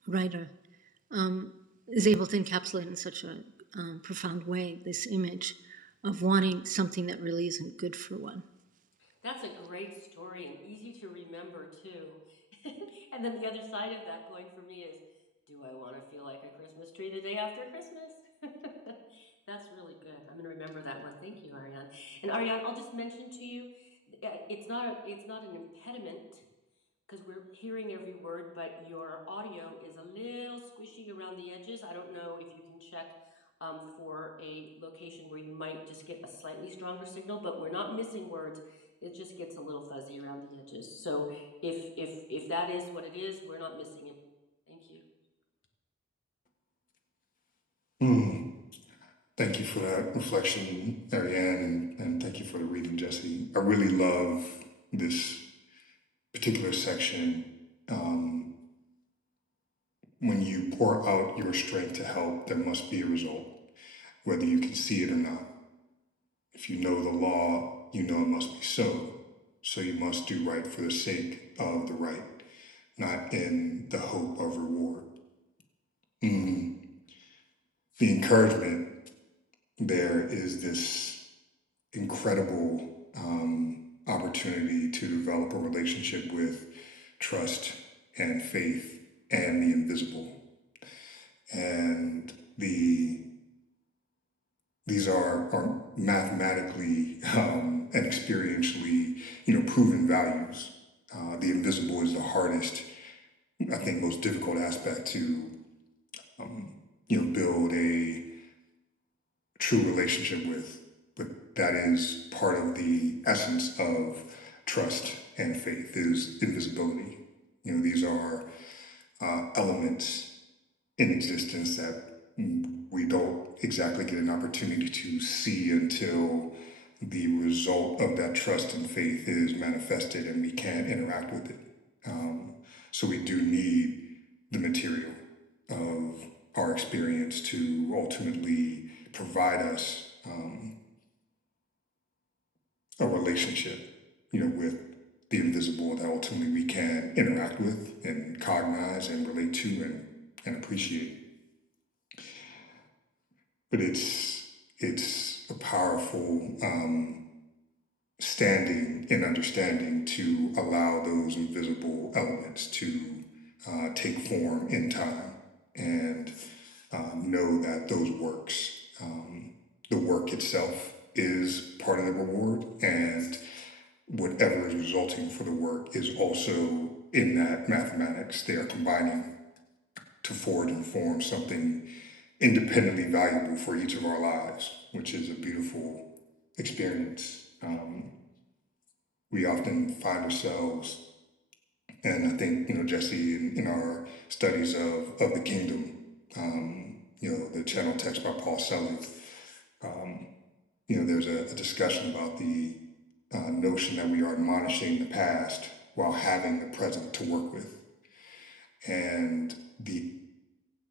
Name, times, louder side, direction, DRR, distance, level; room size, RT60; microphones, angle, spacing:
voice 1, 0.1-0.5 1.1-1.5 1.9-3.4 3.7-8.4, right 4 dB, 45° right, 15 dB, 0.5 m, -31 dB
voice 2, 9.0-14.9 15.5-18.1 18.4-26.2 27.1-33.0 33.6-44.1 44.7-45.0, left 2 dB, 90° left, 3 dB, 2.5 m, -40 dB
voice 3, 48.0-48.4 49.4-54.6 54.9-55.4 56.3-57.4 57.9-58.5 60.2-63.4 63.8-65.4 66.5-69.1 69.6-71.3 71.6-72.2 72.5-75.1 76.2-76.7 78.0-78.8 79.8-81.2 81.9-83.8 84.1-87.8 88.1-88.9 89.3-90.3 90.8-92.3 92.6-93.2 94.9-100.7 101.1-103.2 103.6-105.6 106.1-106.7 107.1-108.2 109.6-110.8 111.2-117.2 117.6-120.3 121.0-122.0 122.4-131.6 132.0-133.9 134.5-135.2 135.7-136.3 136.5-140.7 143.0-143.8 144.3-144.8 145.3-150.0 150.4-151.1 152.2-152.8 153.7-154.4 154.8-157.2 158.2-163.2 163.6-165.3 165.7-169.5 169.9-179.3 180.2-186.0 186.6-188.1 189.3-191.0 192.0-195.9 196.3-197.0 197.2-200.2 200.9-202.8 203.3-207.7 208.2-210.0, left 1 dB, 45° left, 5 dB, 1.7 m, -30 dB
23.0 x 8.7 x 4.9 m, 1.0 s
head